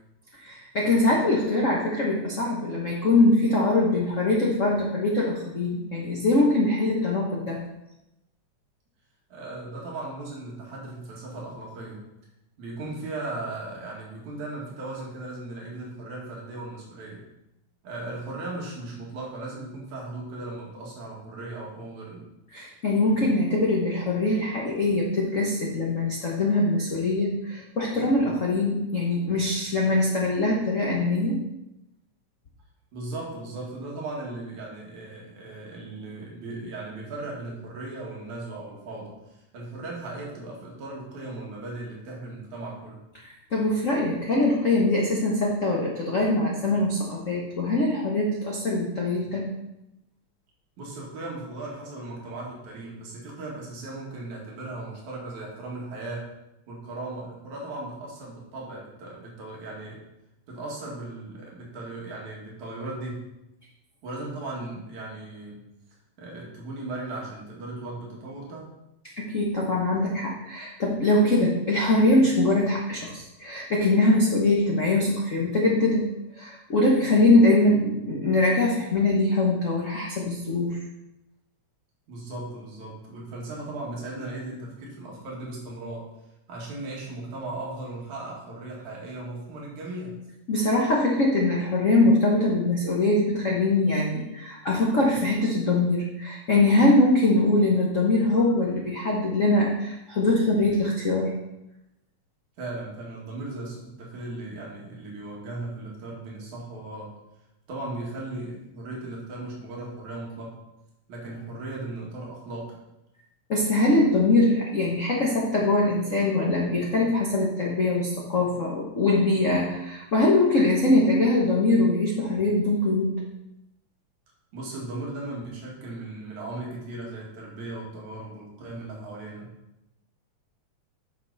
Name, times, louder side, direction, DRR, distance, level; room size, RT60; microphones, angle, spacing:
voice 1, 0.4-7.6 22.5-31.4 43.2-49.4 69.2-76.1 76.4-80.8 90.5-101.3 113.5-123.2, left 2 dB, 55° left, -3 dB, 0.8 m, -22 dB
voice 2, 9.3-12.0 12.6-17.2 17.8-22.3 32.9-43.0 50.8-56.3 56.7-60.0 60.5-63.3 64.0-65.6 66.2-68.7 82.1-86.1 86.5-90.2 102.6-107.1 107.7-110.6 111.1-112.8 124.5-129.5, right 2 dB, 80° right, -3 dB, 3.4 m, -37 dB
10.0 x 5.9 x 4.1 m, 0.90 s
omnidirectional pair, 3.3 m